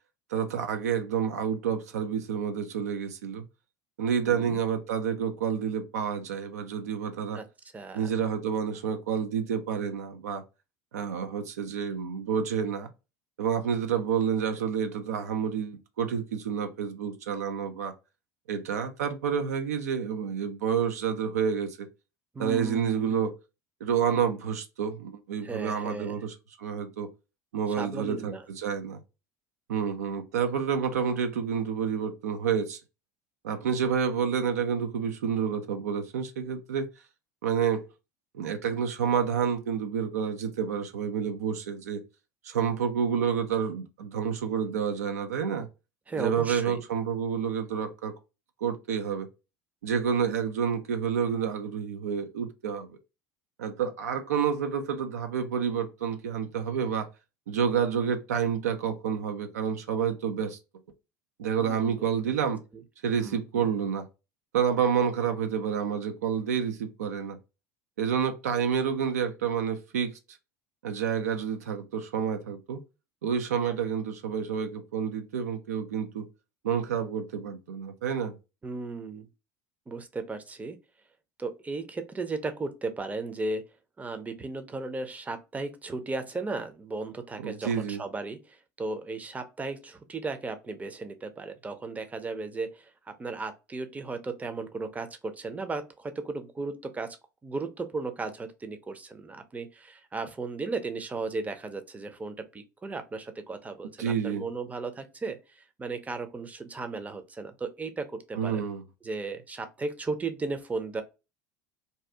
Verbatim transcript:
তারা তো আগে একদম আউট অফ সার্ভিস এর মধ্যে চলে গেছিল। কিন্তু ইদানিং হুম, আবার তাদেরকেও কল দিলে পাওয়া যায় বা যদিও বা তারা আচ্ছা। নিজেরা হয়তোবা অনেক সময় কল দিতে পারে না বা আ হচ্ছে যে বোঝে না। এবং আপনি যেটা বললেন যে আসলে এটা তো আহামরি কঠিন কিছু না Facebook চালানো বা এটা। তারপরে হয় কি যে উম এ বয়স যাদের হয়ে গেছে তারা এই হুম, জিনিসগুলো একটু অনভ্যস্ত। উম ওইভাবে হ্যাঁ, আমাদের হ্যাঁ। মতো সবসময় হয়তো মোবাইল ধরে সাবধান না। থাকতে চায় না। হুম, হুম। তারপরে মোটামুটি একটু কিন্তু পরিবর্তন হয়েছে। আপনি যেভাবে বললেন এটা কিন্তু খুবই সুন্দর কথা বলেছেন। সেক্ষেত্রে মানে একটা কিন্তু সমাধান কিন্তু বের করা যেতে পারে সবাই মিলে বসে যে সম্পর্কগুলোকে তো আর ধ্বংস করে দেওয়া যায় না, তাই না? হ্যাঁ, যেভাবে হোক অবশ্যই। সম্পর্কগুলোকে তো রক্ষা ক করতেই হবে। যেকোনো একজনকে হলেও কিন্তু আগ্রহী হয়ে উঠতে হবে। আ তো আর কোন ছোট, ছোট ধাপে পরিবর্তন কি আনতে হবে বা যোগাযোগের টাইমটা কখন হবে? কারণ সবাই তো ব্যস্ত। দেখা গেল হুম, আমি কল বুঝতে দিলাম, পেরেছি। সে হুম, রিসিভ করল না। তখন আবার মন খারাপ হইতে পারে আমার যে কল দেই রিসিভ করে না। এজন্য টাইমেরও কিন্তু একটা মানে ফিক্সড আ জায়গা যদি থাকতো, সময় থাকতো, ওই সময়টা কিন্তু সবাই সবাইকে ফোন দিত এবং কেউ কিন্তু মন খারাপ করতে পারত না। তাই না? হুম, বুঝতে পারছি। তো এই ক্ষেত্রে যেটা করতে পারেন যে আ বিভিন্ন ধরনের সাপ্তাহিক ছুটি আছে না? বন্ধ থাকে জি, যখন জি। সবারই। তো এই সাপ্তাহিক ছুটিটাকে আপনি বেছে নিতে পারেন। তখন দেখা যাবে যে আপনার আত্মীয়টি হয়তো তেমন কোনো কাজ করছেন না বা হয়তো কোনো গুরুত্ব কাজ গুরুত্বপূর্ণ কাজ হয়তো তিনি করছেন না। আপনি আ ফোন দিলে তিনি সহজেই দেখা যাচ্ছে যে ফোনটা পিক করে আপনার সাথে কথা বলছেন। জি, আপনার জি। মনও ভালো থাকছে, মানে কারো কোনো স ঝামেলা হচ্ছে না। তো এইটা করতে পারেন হুম। যে সাপ্তাহিক ছুটির দিনে ফোন দেওয়া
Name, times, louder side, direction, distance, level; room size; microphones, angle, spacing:
voice 1, 0.3-3.4 4.0-7.4 7.9-10.4 10.9-12.9 13.4-17.9 18.5-21.9 22.4-23.3 23.8-27.1 27.5-29.0 29.7-32.8 33.4-36.9 37.4-37.8 38.3-42.0 42.4-45.7 46.2-48.1 48.6-49.3 49.8-53.0 53.6-57.1 57.5-60.6 61.4-62.6 63.0-64.1 64.5-67.4 68.0-70.2 70.8-72.8 73.2-76.3 76.6-78.3 87.4-88.0 104.0-104.5 108.4-108.8, right 7 dB, 80° right, 0.4 m, -29 dB
voice 2, 4.2-4.6 7.3-7.5 7.7-8.1 22.3-23.2 25.4-26.2 27.8-28.4 46.1-46.8 62.7-62.8 63.2-63.7 78.6-79.3 79.9-80.8 81.4-83.6 84.0-97.2 97.4-108.6 109.0-111.0, right 3 dB, 15° right, 0.6 m, -35 dB
2.7 x 2.3 x 3.3 m
hypercardioid pair, 70°, 9 cm